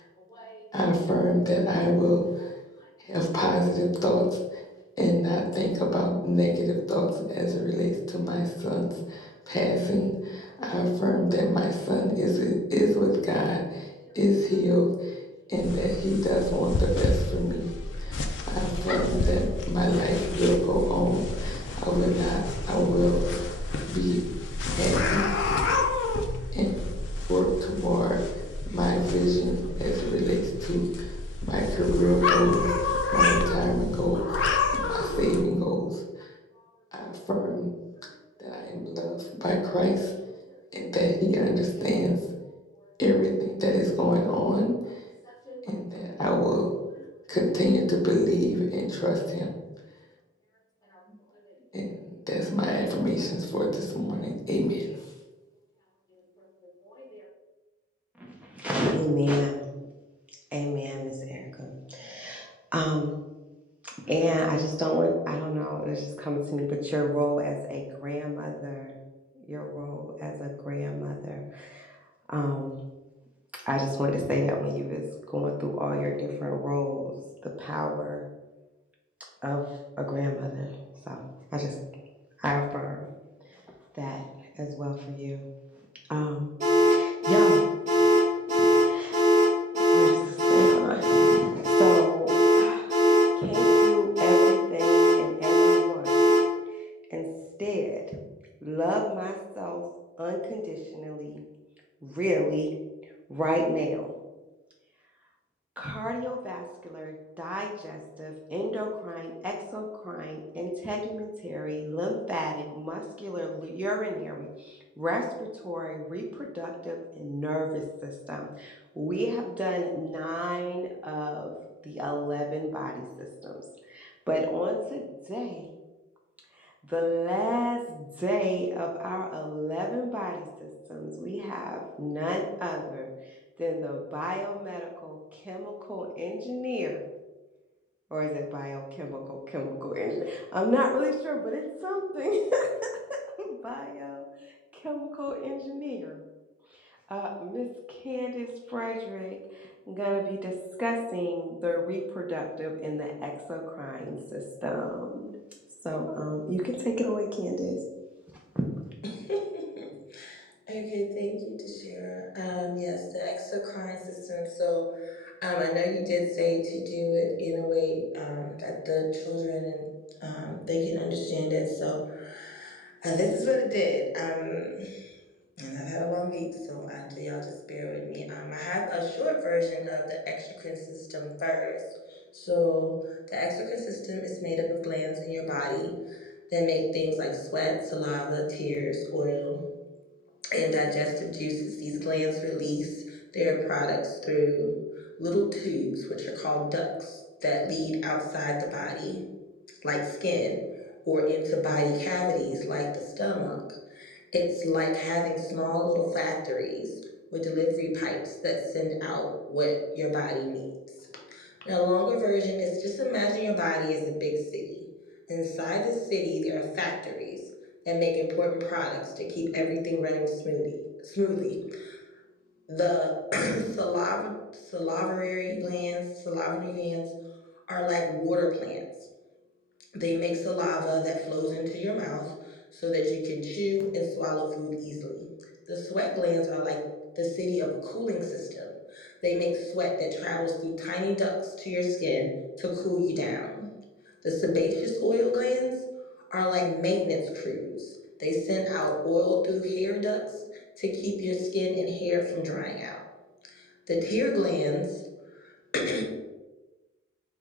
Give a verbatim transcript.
I affirm that I will have positive thoughts and not think about negative thoughts as it relates to my son's passing. I affirm that my son is, is with God, is healed, and that he does want the best for me. I affirm that my life will go on. I will not, I will be happy and work toward my vision as it relates to my career goals, my retirement goals, my saving goals. I affirm that I am loved by Christ and that he understands everything that is going on, and that I will continue to believe and trust him. And that's my affirmations for this morning. Amen. Amen. Amen, Miz Erica. Um, and I just don't want, I don't know, it's just coming to me, but your role as a grandmother, your role as a grandmother, um, I just wanted to say that when you was going through all your different roles, the power of a grandmother. So I just, I affirm that as well for you. Um, yeah. Love myself unconditionally, really, right now. Cardiovascular, digestive, endocrine, exocrine, integumentary, lymphatic, muscular, urinary, respiratory, reproductive, and nervous system. We have done nine of the eleven body systems. But on today, the last day of our eleven body systems, we have none other than the biomedical chemical engineer, or is it biochemical chemical engineer? I'm not really sure, but it's something. Biochemical engineer. Uh, Miss Candace Frederick going to be discussing the reproductive and the exocrine system. So um, you can take it away, Candace. Okay, thank you, Deshira. Um, yes, the exocrine system. So um, I know you did say to do it in a way um, that the children um, they can understand it. So uh, this is what it did. Um, and I've had a long week, so uh, y'all just bear with me. Um, I have a short version of the exocrine system first. So the exocrine system is made up of glands in your body that make things like sweat, saliva, tears, oil, and digestive juices. These glands release their products through little tubes, which are called ducts, that lead outside the body, like skin, or into body cavities, like the stomach. It's like having small little factories with delivery pipes that send out what your body needs. Now, a longer version is just imagine your body as a big city. Inside the city, there are factories that make important products to keep everything running smoothly. smoothly. The saliva, salivary glands, salivary glands are like water plants. They make saliva that flows into your mouth so that you can chew and swallow food easily. The sweat glands are like the city of a cooling system. They make sweat that travels through tiny ducts to your skin to cool you down. The sebaceous oil glands are like maintenance crews. They send out oil through hair ducts to keep your skin and hair from drying out. The tear glands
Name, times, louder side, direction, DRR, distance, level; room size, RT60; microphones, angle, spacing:
voice 1, 0.3-2.5 3.0-4.6 5.0-15.2 15.5-17.6 18.0-22.4 22.7-23.6 23.9-24.2 24.7-25.3 26.5-26.9 27.3-28.2 28.7-31.2 31.5-36.3 36.9-37.7 38.0-38.1 38.4-40.1 40.7-42.2 43.0-45.0 45.3-46.7 47.3-49.5 51.7-54.9 56.8-57.2, equal, 20° left, -1 dB, 0.8 m, -26 dB
sound 1, 15.6-35.4, left 3 dB, 85° left, 0.4 m, -29 dB
voice 2, 58.2-59.7 60.5-63.2 63.8-69.0 69.3-72.0 72.3-72.8 73.5-75.0 75.3-77.1 77.4-78.3 79.4-81.2 81.5-81.7 82.4-83.1 83.4-83.6 83.9-85.5 86.1-86.5 86.8-87.7 88.0-88.1 88.5-89.4 89.9-93.0 93.4-96.3 96.7-96.8 97.1-97.3 97.6-98.0 98.6-99.8 100.2-101.4 102.0-102.7 103.3-104.1 105.8-121.5 121.8-123.6 123.9-125.7 126.5-137.0 138.1-146.2 146.7-155.3 155.8-157.8 158.3-158.4, equal, 10° right, -1 dB, 0.4 m, -31 dB
sound 2, 86.6-96.5, equal, 40° right, 0.9 m, -20 dB
voice 3, 159.1-169.9 170.2-175.1 175.6-181.8 182.1-189.6 190.5-199.2 199.8-200.6 201.1-203.6 203.9-207.0 207.3-210.7 211.3-214.8 215.3-217.4 217.9-222.0 222.7-227.1 227.7-228.8 229.9-235.3 235.7-236.8 237.2-242.3 242.6-243.7 244.2-245.8 246.3-253.0 253.5-255.0 255.4-256.0, left 2 dB, 55° left, 1 dB, 0.7 m, -29 dB
4.6 x 2.3 x 3.5 m, 1.1 s
head